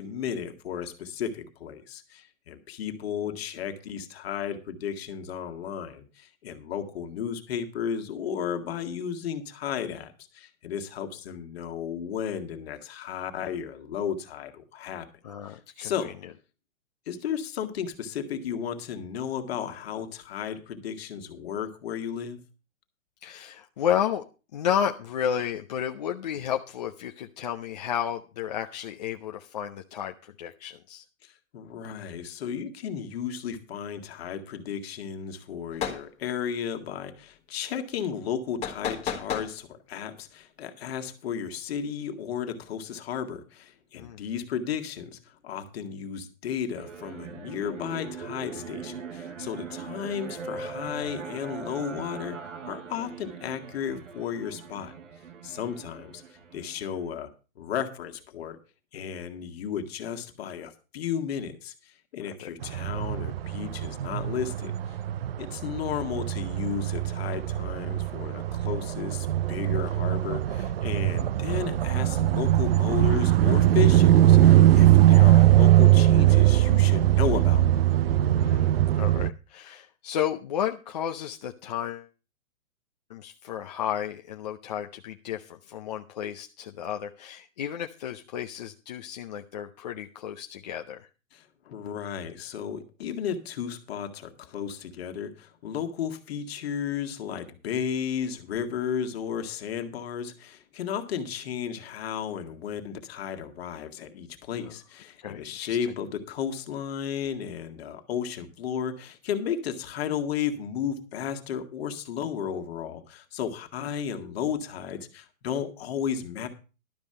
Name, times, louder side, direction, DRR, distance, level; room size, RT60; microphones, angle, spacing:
voice 1, 0.0-15.1 15.5-16.1 17.1-22.4 31.2-54.9 55.4-56.2 56.5-57.3 57.5-58.6 58.9-65.0 65.4-77.7 91.3-116.5, left 8 dB, 50° left, 6 dB, 1.8 m, -34 dB
voice 2, 15.2-15.9 23.2-24.2 24.5-31.0 44.0-44.2 62.2-62.5 78.4-82.1 83.1-91.1 104.6-104.7 105.2-105.8, left 9 dB, 30° left, 3 dB, 0.5 m, -32 dB
sound 1, 35.7-36.0 38.6-39.5, left 7 dB, 15° left, 1.4 m, -32 dB
sound 2, 46.8-57.2, right 5 dB, 65° right, 2.0 m, -41 dB
sound 3, 62.6-79.3, right 13 dB, 45° right, 0.6 m, -21 dB
12.0 x 5.3 x 7.6 m, 0.33 s
hypercardioid pair, 155°, 40 cm